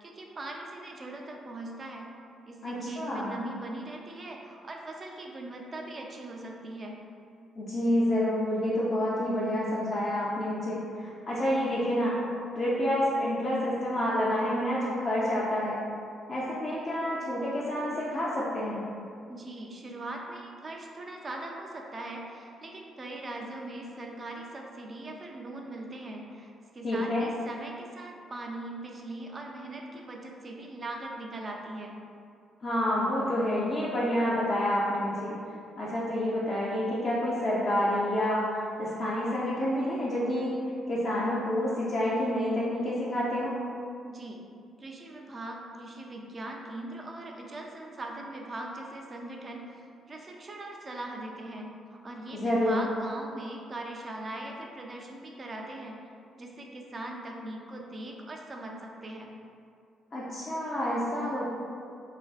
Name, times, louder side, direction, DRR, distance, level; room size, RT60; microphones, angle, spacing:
voice 1, 0.0-2.1 2.5-7.0 19.3-31.9 44.0-44.4 44.8-56.0 56.4-59.3, right 2 dB, 35° right, 0 dB, 0.3 m, -40 dB
voice 2, 2.6-3.3 7.6-12.2 12.5-15.8 16.3-18.8 26.8-27.3 32.6-35.4 35.8-40.6 40.9-43.5 52.3-52.8 60.1-61.5, left 1 dB, 40° left, -7 dB, 0.4 m, -28 dB
2.4 x 2.2 x 2.4 m, 2.4 s
cardioid pair, 90°, 0 cm